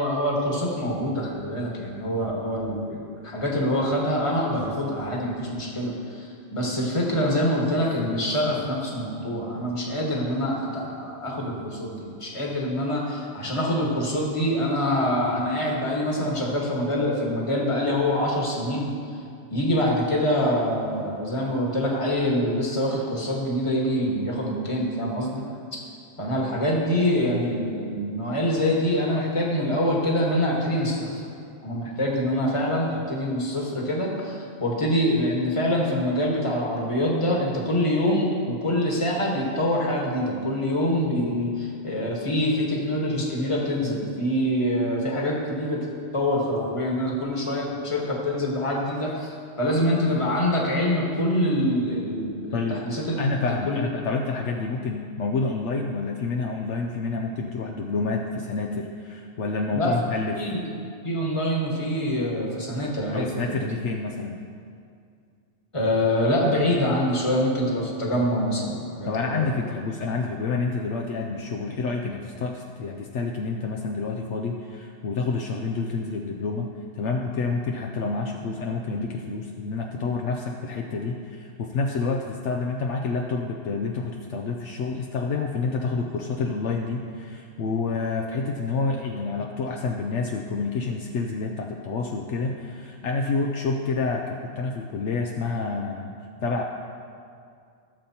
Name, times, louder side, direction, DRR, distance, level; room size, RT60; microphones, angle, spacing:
voice 1, 0.0-18.9 19.5-25.4 25.7-25.8 26.2-31.3 31.6-53.1 53.7-53.8 59.7-59.9 60.4-60.6 61.0-63.7 65.7-69.5, left 1 dB, 25° left, -2 dB, 1.4 m, -25 dB
voice 2, 53.2-60.3 63.1-64.4 69.1-76.7 76.9-96.1 96.4-96.6, left 4 dB, 70° left, 1 dB, 0.9 m, -28 dB
15.5 x 6.9 x 2.9 m, 2.4 s
omnidirectional pair, 1.3 m